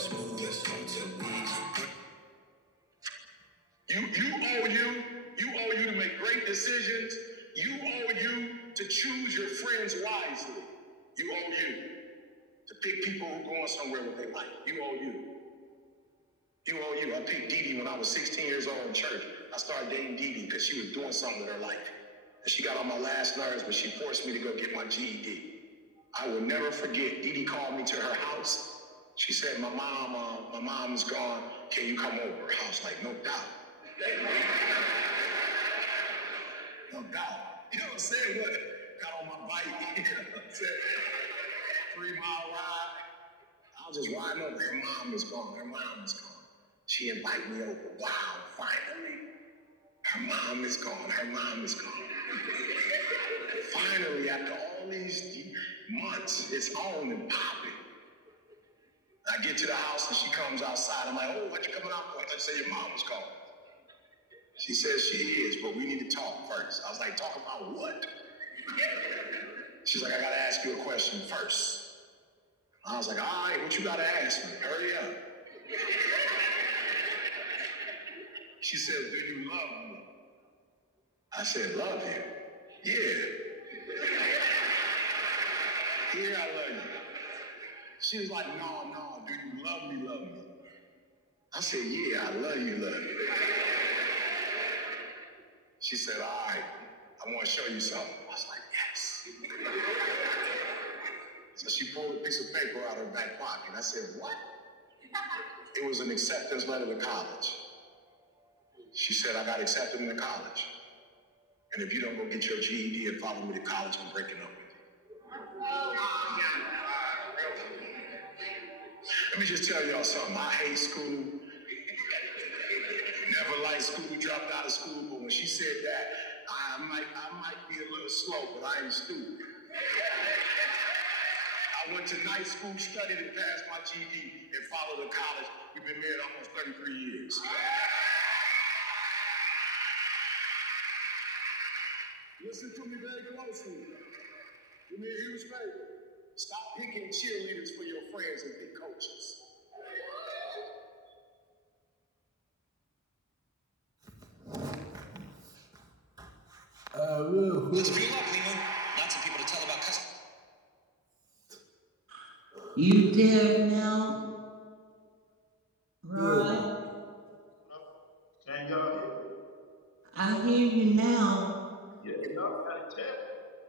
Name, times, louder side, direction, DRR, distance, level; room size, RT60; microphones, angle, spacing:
voice 1, 0.0-1.9 3.0-3.2 3.9-10.7 11.2-12.1 12.7-15.5 16.7-21.9 22.4-25.4 26.1-43.1 43.7-46.4 46.9-49.2 50.0-58.1 59.2-63.3 64.3-71.9 72.8-80.1 81.3-90.8 91.5-95.3 95.8-104.6 105.0-107.9 108.8-110.7 111.7-114.6 115.1-146.1 146.4-149.4 149.7-150.8 154.4-155.8 156.2-160.1 161.5-161.6 162.5-162.8 166.2-166.5, right 2 dB, 15° right, 2 dB, 2.2 m, -34 dB
voice 2, 162.7-164.2 166.0-166.6 170.1-171.4, right 2 dB, 70° right, -2 dB, 3.4 m, -25 dB
voice 3, 168.4-169.2 172.0-173.1, left 2 dB, 85° left, 2 dB, 6.8 m, -34 dB
24.5 x 18.0 x 8.8 m, 2.1 s
head